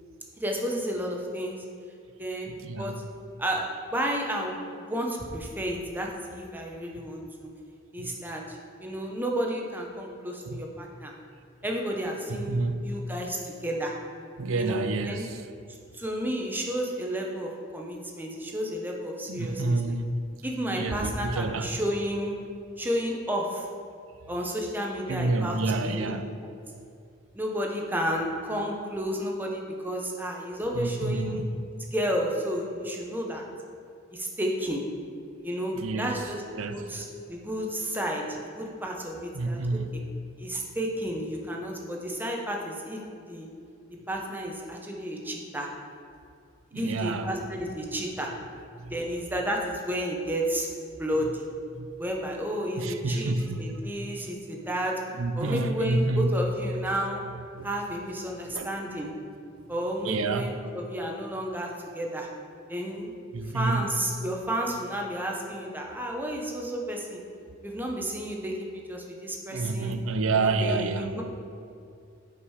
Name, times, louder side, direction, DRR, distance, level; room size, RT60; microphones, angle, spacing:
voice 1, 0.4-1.6 2.2-2.9 3.4-7.5 7.9-11.1 11.6-13.9 14.6-15.3 15.9-19.7 20.4-22.3 22.8-23.7 24.3-26.1 27.3-31.5 31.9-33.4 34.1-34.8 35.4-36.4 36.7-39.8 40.4-43.0 43.3-43.5 44.1-45.7 46.7-48.3 48.9-50.7 51.0-51.5 52.0-53.3 53.6-55.0 55.4-57.2 57.6-59.1 59.7-62.3 62.7-63.1 63.5-67.2 67.6-70.0 70.4-71.2, equal, 10° right, 0 dB, 0.9 m, -32 dB
voice 2, 2.5-3.0 7.0-7.1 8.0-8.1 10.5-10.7 12.3-12.8 14.4-15.5 19.3-20.1 20.7-21.7 25.1-26.3 30.7-31.5 35.7-36.2 36.5-36.9 39.3-40.0 46.7-47.3 48.8-49.0 51.7-51.9 52.8-53.7 54.2-54.3 55.1-56.4 57.2-57.7 58.5-58.7 60.0-60.5 63.3-63.9 69.5-71.1, right 3 dB, 75° right, 9 dB, 0.5 m, -29 dB
8.1 x 5.2 x 4.8 m, 2.4 s
head